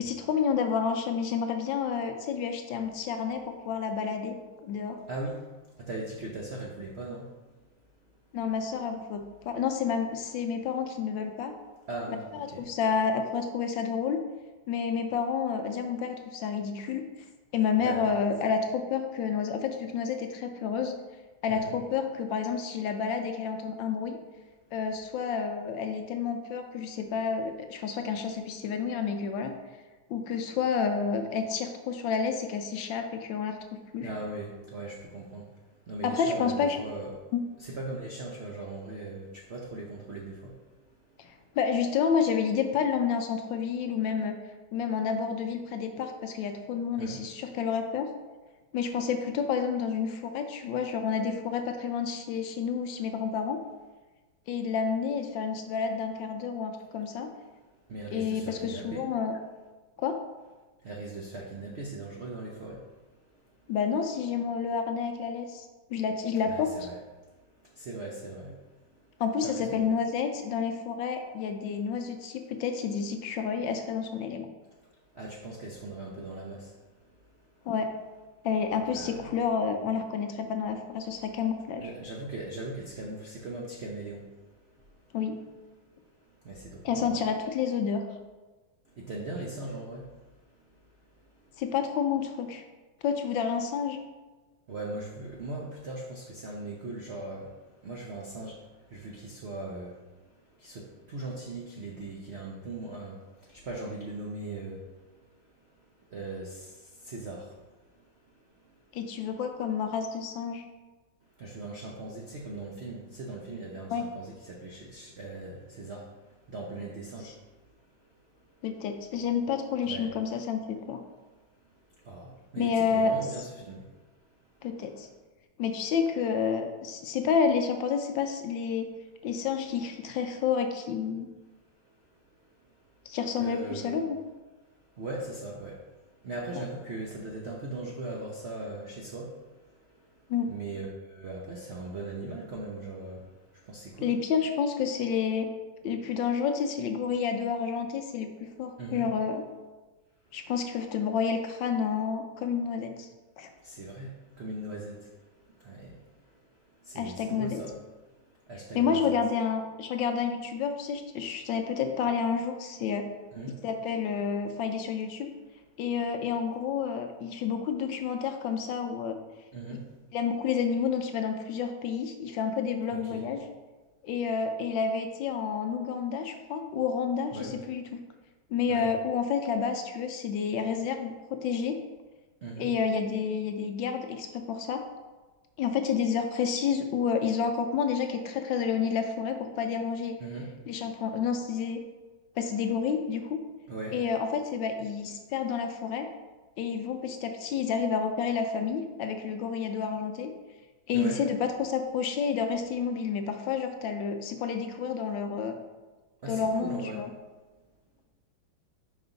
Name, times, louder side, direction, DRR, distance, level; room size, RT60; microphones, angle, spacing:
voice 1, 0.0-4.4 4.6-5.0 8.3-11.5 12.3-14.2 14.7-17.1 17.5-21.0 21.4-24.2 24.7-29.5 30.1-34.1 36.0-36.8 37.3-37.4 41.5-44.4 44.7-48.1 48.7-53.6 54.5-57.3 58.1-59.4 60.0-60.2 63.7-66.7 69.2-74.5 77.7-77.9 78.4-81.9 85.1-85.4 86.8-88.0 91.6-92.6 93.0-94.0 108.9-110.6 113.9-114.0 118.6-121.0 122.6-123.1 124.6-125.1 125.6-128.9 129.2-131.3 133.1-134.2 136.6-136.7 140.3-140.5 144.0-145.5 145.8-149.4 150.3-153.1 153.4-153.5 157.0-157.6 158.7-163.1 163.6-165.3 165.8-169.2 170.1-173.4 174.0-178.0 178.5-181.8 182.6-184.8 185.6-190.2 190.7-191.8 192.4-193.4 193.9-196.1 196.6-200.3 200.9-205.6 206.3-207.1, left 6 dB, 75° left, 6 dB, 1.2 m, -29 dB
voice 2, 5.1-7.5 11.9-12.8 17.8-18.1 21.5-21.8 34.0-35.6 35.9-37.3 37.6-41.2 47.0-47.3 57.5-57.6 57.9-59.1 60.8-63.7 66.4-67.0 67.4-69.8 74.8-77.7 78.9-79.3 81.8-85.1 85.8-87.2 88.8-91.6 94.7-109.0 111.2-118.6 119.9-120.1 121.3-124.1 124.4-124.5 131.8-133.1 133.4-134.0 134.9-144.1 148.8-149.1 150.3-150.5 153.5-157.7 158.0-159.2 163.3-163.7 169.5-170.0 172.9-173.3 177.3-177.6 178.7-178.9 182.4-182.7 190.2-190.6 193.7-194.0 200.9-201.2 206.2-207.0, right 2 dB, 90° right, -2 dB, 0.5 m, -40 dB
5.4 x 5.0 x 3.9 m, 1.3 s
omnidirectional pair, 2.2 m